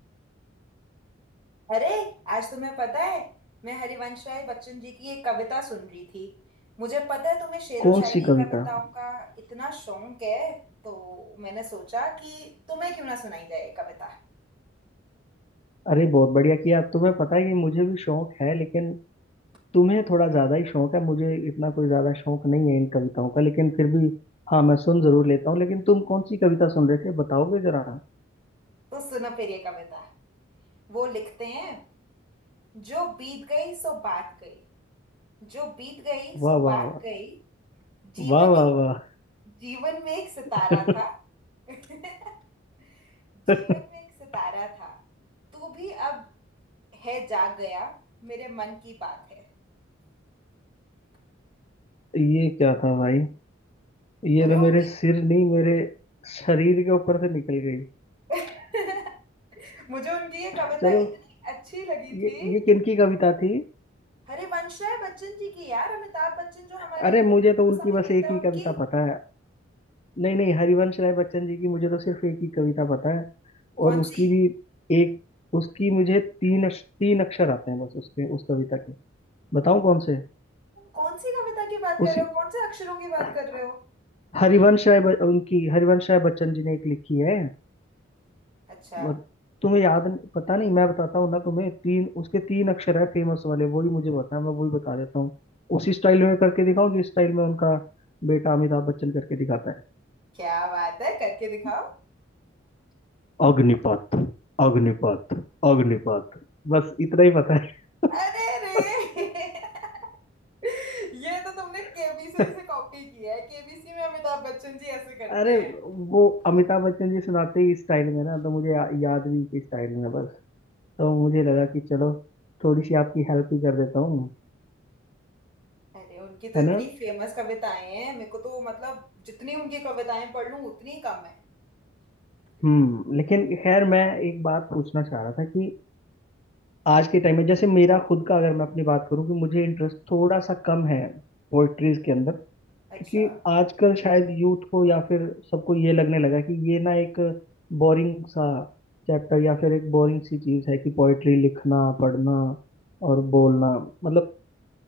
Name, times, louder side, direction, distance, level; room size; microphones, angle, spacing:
voice 1, 1.7-3.3 3.6-6.3 6.8-14.2 28.9-30.1 30.9-31.8 32.7-34.6 35.4-37.4 38.0-38.6 39.6-41.1 41.7-42.3 43.5-43.8 44.2-45.0 45.5-46.3 46.9-48.0 48.2-49.4 54.4-54.7 58.3-59.1 59.6-61.1 61.4-62.5 64.3-67.2 67.8-68.7 73.8-74.3 80.8-83.8 88.7-89.1 100.3-101.9 108.1-110.1 110.6-115.7 125.9-131.3 142.9-143.4, right 1 dB, 25° right, 6.7 m, -31 dB
voice 2, 7.8-8.7 15.9-19.0 19.7-24.2 24.5-28.0 36.4-36.9 38.2-39.0 43.5-43.8 52.1-53.3 54.2-55.9 56.2-57.9 60.8-61.1 62.1-63.7 67.0-69.2 70.2-73.3 73.8-74.6 74.9-75.2 75.5-78.9 79.5-80.2 82.0-82.1 83.2-83.3 84.3-87.5 89.0-89.2 89.6-95.3 95.7-97.8 98.2-99.8 103.4-104.3 104.6-106.2 106.6-107.7 108.7-108.8 112.4-112.5 115.3-120.3 121.0-122.2 122.6-124.3 126.5-126.8 132.6-135.7 136.9-141.1 141.5-142.4 143.0-147.4 147.7-148.7 149.1-152.6 153.0-154.2, left 2 dB, 35° left, 1.2 m, -21 dB
10.5 x 9.1 x 4.5 m
head